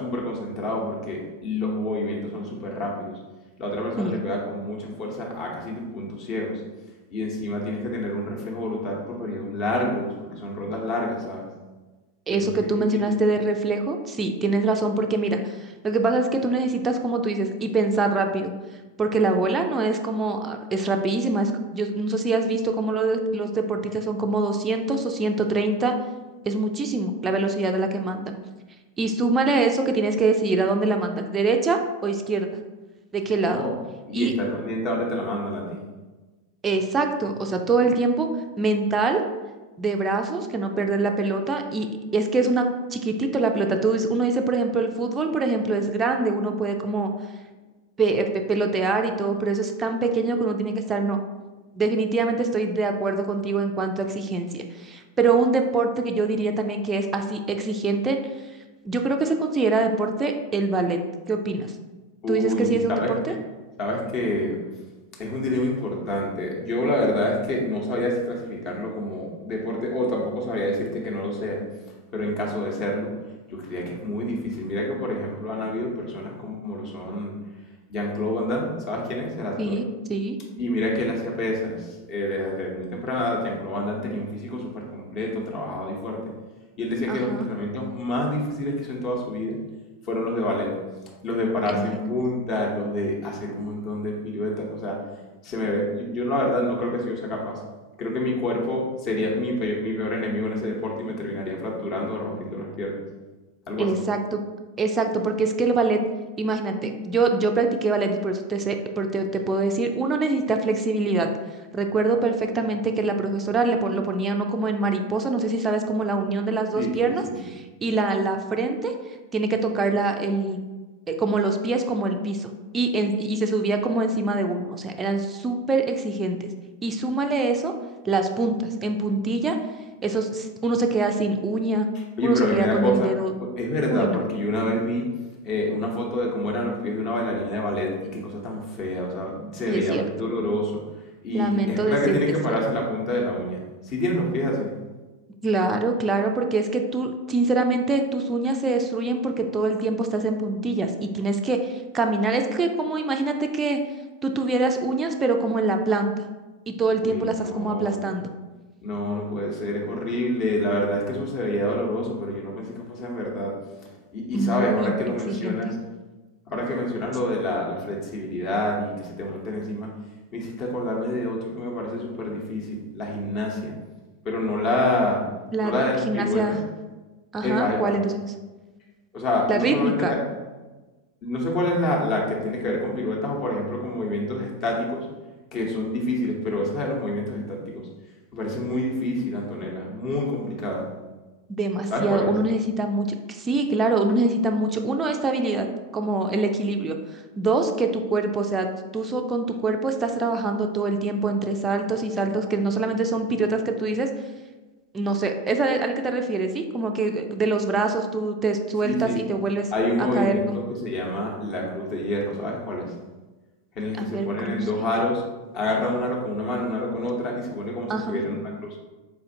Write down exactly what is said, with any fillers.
súper concentrado porque los movimientos son súper rápidos. La otra persona te pega con mucha fuerza a casi tus puntos ciegos. Y encima tienes que tener un reflejo brutal por periodos largos, porque son rondas largas, ¿sabes? Eso que tú mencionaste de reflejo, sí, tienes razón, porque mira, lo que pasa es que tú necesitas, como tú dices, y pensar rápido, porque la bola no es como, es rapidísima, es, yo no sé si has visto cómo los, los deportistas son como doscientos o ciento treinta, es muchísimo la velocidad de la que mandan. Y súmale a eso que tienes que decidir a dónde la mandas, derecha o izquierda, de qué lado. Y, y estar pendiente a dónde te la mandan a ti. Exacto, o sea, todo el tiempo mental, de brazos, que no perder la pelota, y es que es una chiquitito la pelota. Tú, uno dice, por ejemplo, el fútbol, por ejemplo, es grande, uno puede como pe pe pelotear y todo, pero eso es tan pequeño que uno tiene que estar, no, definitivamente estoy de acuerdo contigo en cuanto a exigencia. Pero un deporte que yo diría también que es así exigente, yo creo que se considera deporte el ballet. ¿Qué opinas? ¿Tú dices que sí es un deporte? Sabes que es un dilema importante. Yo la verdad es que no sabía si clasificarlo como deporte o tampoco sabría decirte que no lo sea, pero en caso de serlo, yo creía que es muy difícil. Mira que, por ejemplo, han habido personas como, como lo son Jean-Claude Van Damme, ¿sabes quién es? El actor. Sí, sí. Y mira que él hacía pesas eh, desde muy temprana. Jean-Claude Van Damme tenía un físico súper completo, trabajado y fuerte. Y él decía Ajá. que los entrenamientos más difíciles que hizo en toda su vida fueron los de ballet. Los de pararse en punta, los de hacer un montón de piruetas. O sea, se me ve. Yo, yo la verdad no creo que yo sea capaz. Creo que mi cuerpo sería mi peor, mi peor enemigo en ese deporte y me terminaría fracturando o rompiendo las piernas. Algo exacto, así. Exacto, porque es que el ballet, imagínate, yo, yo practiqué ballet, por eso te, sé, por te, te puedo decir, uno necesita flexibilidad. Recuerdo perfectamente que la profesora le, lo ponía uno como en mariposa, no sé si sabes, como la unión de las dos sí, piernas, sí, sí. y la, la frente tiene que tocar la, el, como los pies, como el piso, y, en, y se subía como encima de uno, o sea, eran súper exigentes. Y súmale eso, las puntas, en puntilla, esos, uno se queda sin uña, Oye, uno se queda con cosa, el dedo. Es verdad, uña. Porque yo una vez vi eh, una foto de cómo eran los pies de una bailarina de ballet, y qué cosa tan fea, o sea, se sí, veía muy doloroso. Y Lamento es verdad que tiene que pararse la punta de la uña. ¿Sí tienen los pies así? Claro, claro, porque es que tú, sinceramente, tus uñas se destruyen porque todo el tiempo estás en puntillas y tienes que caminar. Es que como imagínate que tú tuvieras uñas, pero como en la planta, y todo el tiempo las estás como aplastando. No, no puede ser, es horrible. La verdad es que eso se veía doloroso, pero yo no pensé que fuese en verdad. Y, y sabes, ahora que lo mencionas, ahora que mencionas lo de la, la flexibilidad y que se te monten encima, me hiciste acordarme de otro que me parece súper difícil, la gimnasia. Pero no la... La, no la gimnasia... Ajá, ¿cuál entonces? O sea... La rítmica. No sé cuál es la, la que tiene que ver con piruetas o, por ejemplo, con movimientos estáticos, que son difíciles, pero esa de los movimientos estáticos me parece muy difícil, Antonella, muy complicada. Demasiado, uno necesita mucho, sí, claro, uno necesita mucho, uno, estabilidad, como el equilibrio, dos, que tu cuerpo, o sea, tú con tu cuerpo estás trabajando todo el tiempo entre saltos y saltos, que no solamente son piruetas que tú dices, no sé, ¿es a, a lo que te refieres, sí? Como que de los brazos tú te sueltas sí, y te vuelves a caer. Hay un movimiento que se llama la cruz de hierro, ¿sabes cuál es? En el que a se ver, ponen en dos aros, agarran un aro con una mano, un aro con otra y se pone como Ajá. si estuvieran en una cruz.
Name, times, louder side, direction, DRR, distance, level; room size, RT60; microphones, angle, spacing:
voice 1, 0.0-3.1 3.6-6.6 7.1-11.5 12.3-13.2 33.5-33.8 34.1-35.8 62.2-63.1 63.8-64.6 65.2-71.6 72.1-73.1 73.5-77.3 77.9-79.8 80.6-86.2 86.8-89.6 90.0-90.7 91.2-95.0 95.4-97.6 98.0-103.0 103.7-104.0 116.8-117.5 132.2-133.1 133.6-135.1 135.4-140.8 141.2-144.7 157.0-158.0 158.8-163.5 164.1-165.8 166.5-169.9 170.3-173.7 174.2-175.2 175.6-176.6 177.4-178.0 179.1-180.2 181.2-185.1 185.5-187.9 188.3-190.8 191.9-192.3 208.8-209.2 209.7-212.9 213.7-215.2 215.5-218.8, left 1 dB, 35° left, -1 dB, 0.8 m, -27 dB
voice 2, 12.3-18.5 19.0-25.9 26.5-28.4 29.0-32.5 33.1-33.6 34.1-34.3 36.6-38.3 38.6-39.2 39.8-41.9 42.1-47.1 48.0-51.2 51.8-58.2 58.8-61.0 61.3-61.7 62.3-63.0 79.6-80.4 87.1-87.5 91.7-92.1 103.8-104.5 104.8-106.0 106.4-111.3 111.7-117.2 117.8-118.9 119.3-120.6 121.1-126.5 126.8-127.7 128.0-129.6 130.0-131.9 132.2-133.3 133.9-134.2 139.7-140.0 141.3-142.2 145.4-153.8 154.2-156.1 156.7-158.3 164.3-164.9 165.3-165.6 175.5-176.6 177.3-178.3 179.5-180.1 191.5-195.7 195.9-197.0 197.4-198.7 198.9-204.1 204.9-209.7 210.0-210.6 214.0-215.0 217.9-218.2, right 3 dB, 20° right, 4 dB, 0.3 m, -24 dB
4.3 x 2.4 x 2.7 m, 1.2 s
figure-of-eight pair, 90°, 0 cm